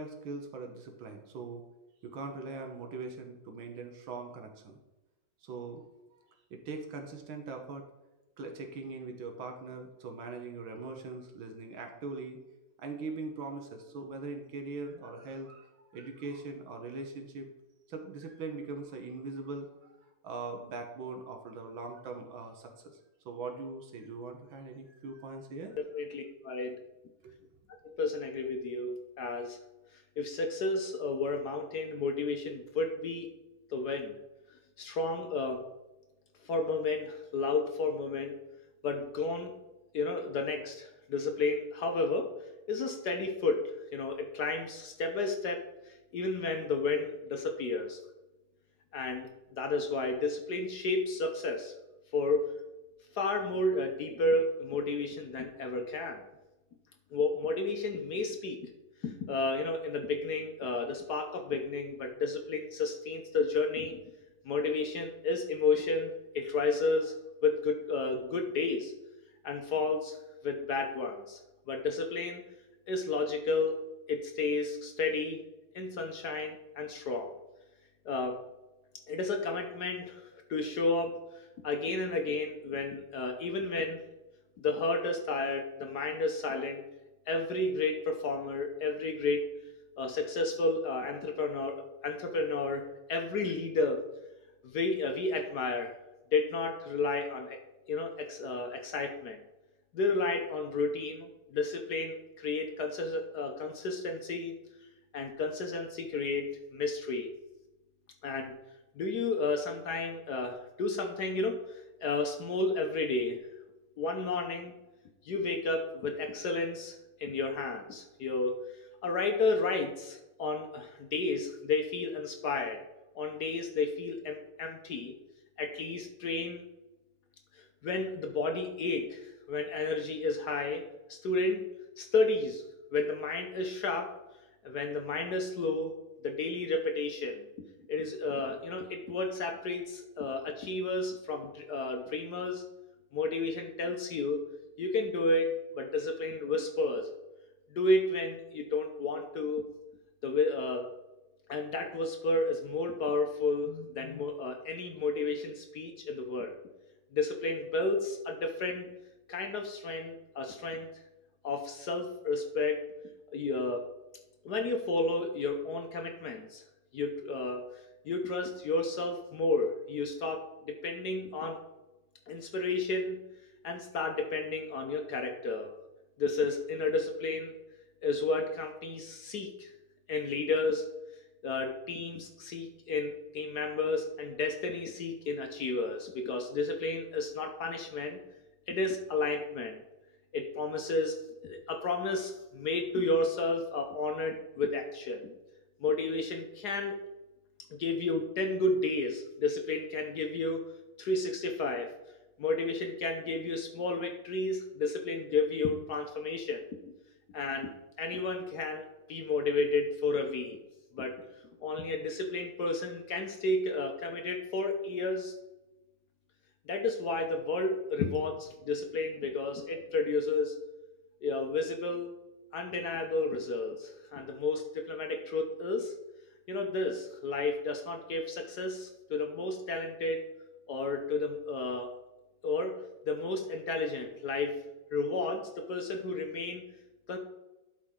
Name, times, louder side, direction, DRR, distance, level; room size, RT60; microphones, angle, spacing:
voice 1, 0.0-1.6 2.0-4.8 5.4-6.2 6.5-7.8 8.4-12.4 12.8-17.5 17.9-20.0 20.2-23.0 23.2-25.8 27.2-27.4, right 3 dB, 70° right, 4 dB, 1.9 m, -41 dB
voice 2, 25.8-26.8 27.8-29.6 30.2-33.3 33.7-34.2 34.8-35.6 36.4-38.3 38.8-39.5 39.9-42.3 42.7-48.0 48.9-51.7 52.1-52.5 53.1-56.2 57.1-58.7 59.0-64.0 64.4-67.1 67.4-68.9 69.4-70.2 70.4-71.4 71.7-72.4 72.9-73.8 74.1-75.4 75.7-77.3 78.0-78.4 79.1-81.2 81.6-84.0 84.6-86.8 87.3-89.4 90.0-92.8 93.1-94.0 94.6-95.9 96.3-97.6 97.9-99.4 99.9-104.5 105.1-107.3 108.2-108.5 109.0-113.4 114.0-114.7 115.2-118.6 119.0-122.8 123.1-125.1 125.6-126.6 127.5-130.8 131.1-131.6 132.0-132.6 132.9-134.1 134.6-135.9 136.2-137.4 137.9-142.6 143.1-144.5 144.8-147.1 147.7-149.7 150.2-150.9 151.5-156.6 157.1-158.8 159.3-160.9 161.4-162.9 163.3-163.9 164.4-166.6 166.9-167.6 168.0-171.6 172.3-173.2 173.6-175.7 176.2-177.5 178.0-179.7 180.1-180.9 181.4-188.2 188.7-189.8 190.3-191.2 191.4-195.3 195.8-197.0 197.7-200.6 201.0-201.9 202.4-206.6 207.3-207.7 208.0-210.6 210.9-211.2 211.6-215.3 216.7-220.6 221.2-222.1 222.5-225.9 226.5-230.2 230.7-231.9 232.4-232.8 233.1-234.6 234.9-236.6 237.1-237.2, left 3 dB, 60° left, 4 dB, 1.2 m, -32 dB
12.0 x 5.1 x 3.7 m, 1.0 s
omnidirectional pair, 2.3 m